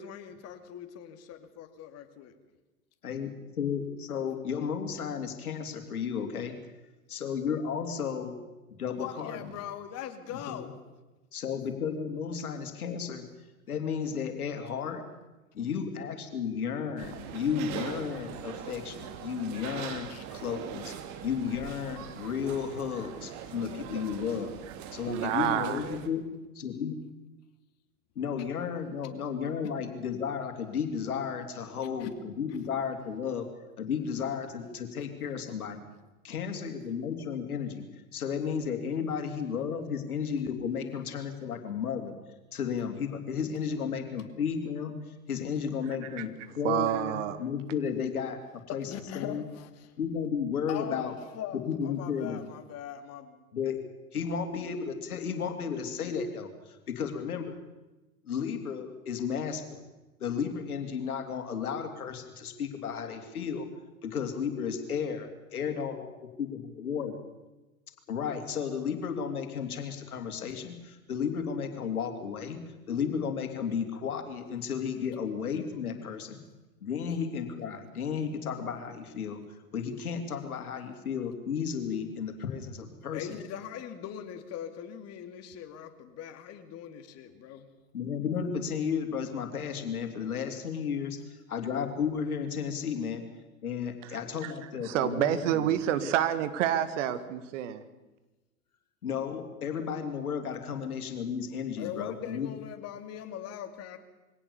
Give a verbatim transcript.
why he ain't talking to we told him to shut the fuck up right quick. Hey, so your moon sign is Cancer for you, okay? So you're also double fuck cardinal. Yeah, bro. Let's go. So because your moon sign is Cancer, that means that at heart, you actually yearn. You yearn affection. You yearn closeness. You yearn real hugs from the people you love. So nah. you so you, no yearn, no, no yearn like desire, like a deep desire to hold, a deep desire to love, a deep desire to, to take care of somebody. Cancer is a nurturing energy. So that means that anybody he loves, his energy will make him turn into like a mother to them. He, his energy gonna make them feed them. His energy gonna make them wow. make sure that they got a place to stand. He's gonna be worried oh, about the people oh, who care about him. My bad, my bad. But he won't be able to tell. He won't be able to say that though, because remember, Libra is masculine. The Libra energy not gonna allow the person to speak about how they feel because Libra is air. Air don't speak about the water. Right. So the Libra gonna make him change the conversation. The Libra gonna make him walk away. The Libra gonna make him be quiet until he get away from that person. Then he can cry. Then he can talk about how he feel. But he can't talk about how he feel easily in the presence of the person. Hey, how you doing this, cuz? Cause you reading this shit right off the bat. How you doing this shit, bro? Man, I've been doing it for ten years, bro. It's my passion, man. For the last ten years, I drive Uber here in Tennessee, man. And I told myself. So basically, we some silent crash outs, you saying? No, everybody in the world got a combination of these energies, bro. One thing you gonna learn about me, I'm a loud crowd.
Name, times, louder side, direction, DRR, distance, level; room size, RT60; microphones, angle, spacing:
voice 1, 0.0-2.3 9.0-10.7 20.1-20.2 32.0-32.1 48.9-49.9 50.7-51.1 51.3-53.4 83.1-87.7 101.8-104.0, left 9 dB, 35° left, 7 dB, 2.5 m, -41 dB
voice 2, 3.6-6.6 7.1-8.4 8.7-9.5 10.5-10.7 11.3-13.2 13.7-15.0 15.5-24.6 24.9-26.2 26.6-26.9 28.2-33.5 33.8-35.9 36.2-42.2 42.5-49.5 50.0-51.1 51.5-52.5 53.5-53.8 54.1-57.6 58.2-59.8 60.2-63.7 64.0-66.1 66.4-67.2 68.1-76.4 76.8-83.4 87.9-93.3 93.6-95.8 99.0-102.5, left 7 dB, 75° left, 6 dB, 3.3 m, -33 dB
sound 1, 17.0-26.1, right 9 dB, 40° right, 2.1 m, -41 dB
voice 3, 25.1-25.8 46.6-47.4 94.9-97.8, right 11 dB, 55° right, 12 dB, 1.9 m, -28 dB
23.0 x 17.5 x 7.1 m, 1.1 s
hypercardioid pair, 105°, 44 cm